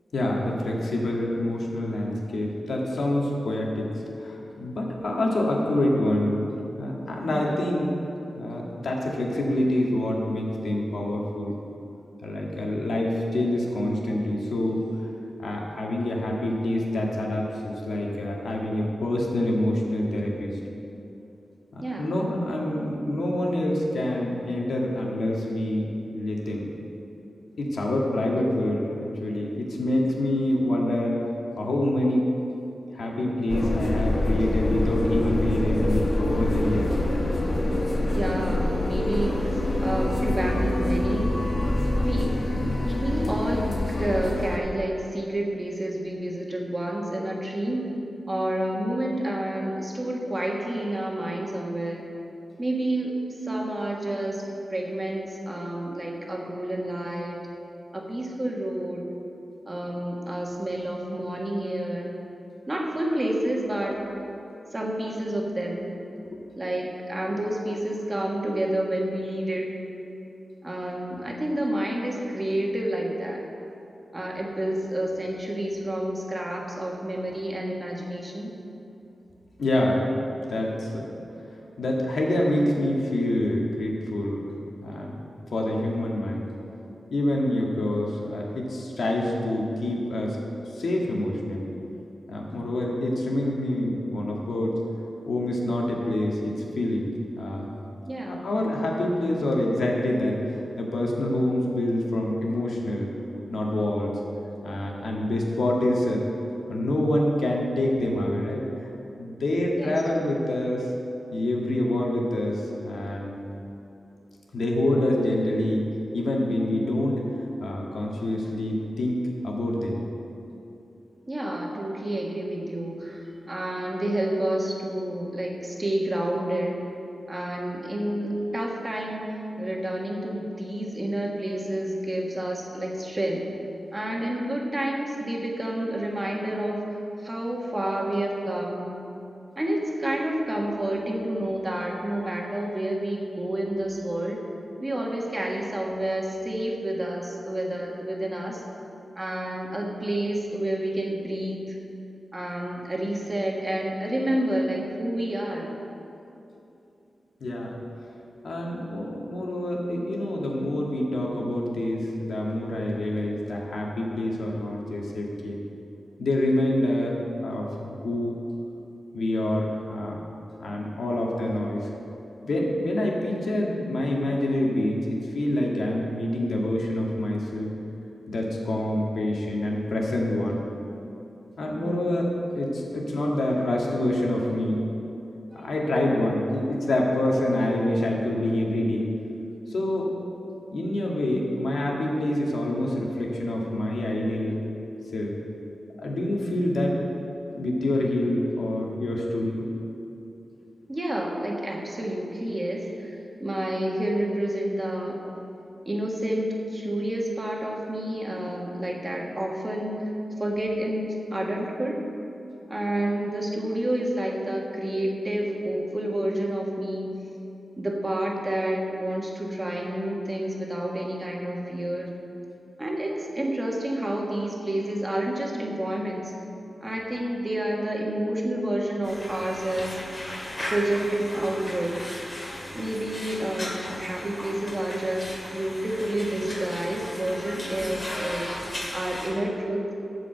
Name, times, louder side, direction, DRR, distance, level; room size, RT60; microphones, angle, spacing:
voice 1, 0.1-3.9 4.2-6.5 6.8-7.9 8.4-11.5 12.2-14.8 15.4-20.6 21.7-26.7 27.6-31.2 31.6-32.3 32.9-36.9 66.2-66.4 79.6-81.1 81.8-84.4 84.8-85.2 85.5-86.4 87.1-90.4 90.7-91.7 92.3-94.7 95.3-97.1 97.4-97.7 98.3-100.4 100.8-103.1 103.5-104.1 104.6-106.2 106.7-108.9 109.1-110.9 111.3-113.3 114.5-115.8 116.1-117.1 117.6-120.0 157.4-157.8 158.4-165.6 166.2-167.2 167.4-168.4 169.1-170.2 170.6-171.9 172.4-177.7 178.3-180.6 181.6-182.3 182.5-184.8 185.6-189.0 189.7-190.1 190.7-194.5 195.1-195.4 196.0-196.9 197.5-199.7, left 1 dB, 85° left, -2 dB, 1.8 m, -26 dB
voice 2, 7.3-7.7 21.8-22.1 28.3-28.4 38.1-41.3 42.0-42.3 42.8-43.7 44.0-47.9 48.3-52.1 52.6-53.2 53.4-54.4 54.7-57.4 57.9-59.1 59.6-62.1 62.7-64.0 64.7-66.0 66.5-69.7 70.6-73.4 74.1-78.5 98.1-98.4 109.8-110.0 121.3-126.9 127.3-133.5 133.9-136.8 137.2-139.0 139.5-144.4 144.8-148.6 149.1-151.8 152.3-155.7 181.8-182.2 185.5-185.7 200.9-205.2 205.8-212.1 212.7-217.2 217.8-222.1 222.8-226.3 226.8-230.0 230.7-232.0 232.7-239.8, right 1 dB, 25° right, -1 dB, 1.5 m, -29 dB
sound 1, 33.5-44.6, left 1 dB, 45° left, 1.2 m, -25 dB
sound 2, 229.0-239.3, left 1 dB, 30° left, 2.2 m, -36 dB
12.5 x 5.1 x 7.8 m, 2.8 s
wide cardioid pair, 115°, 0 cm